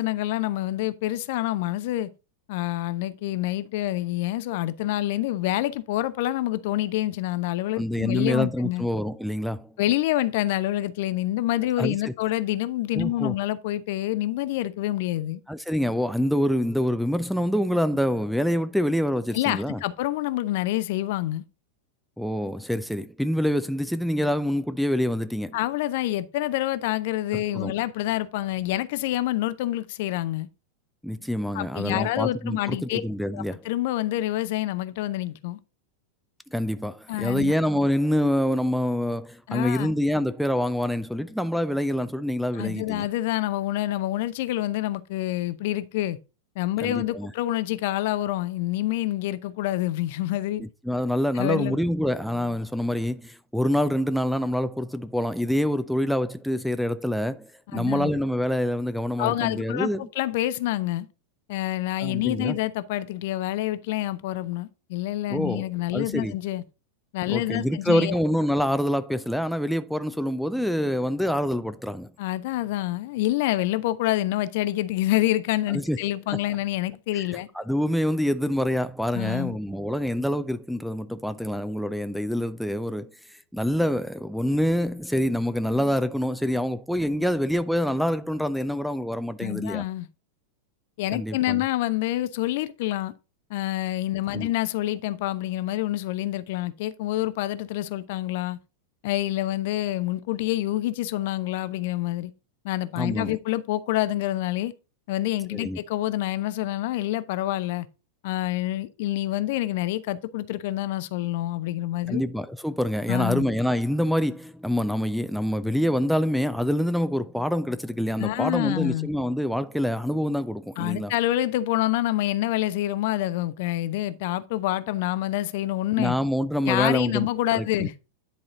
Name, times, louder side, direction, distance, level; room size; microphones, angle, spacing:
voice 1, 0.0-2.1 2.5-8.9 9.8-15.4 19.3-21.4 25.5-30.5 31.5-33.0 33.3-35.6 37.1-37.5 39.5-39.9 42.5-46.2 46.6-50.6 51.3-51.8 57.7-58.1 59.2-59.9 60.2-61.1 61.5-66.6 67.1-68.1 72.2-77.5 79.1-79.6 89.4-90.1 91.0-93.1 93.5-98.6 99.0-102.3 102.6-104.7 105.1-107.9 108.2-112.2 113.1-113.5 118.2-119.1 120.8-126.1 126.6-127.9, left 15 dB, 50° left, 0.5 m, -27 dB
voice 2, 7.8-9.7 11.8-12.1 12.9-13.3 15.5-19.8 22.2-25.6 27.5-27.7 31.0-33.7 36.5-43.1 46.8-47.3 50.6-60.0 62.0-62.6 65.3-66.4 67.3-72.1 75.7-76.0 77.1-77.3 77.5-89.8 91.1-91.6 94.3-94.5 103.0-103.4 105.5-105.8 112.1-121.1 126.0-127.3 127.5-127.9, equal, ahead, 0.4 m, -26 dB
10.5 x 4.2 x 3.7 m
figure-of-eight pair, 90°, 0 cm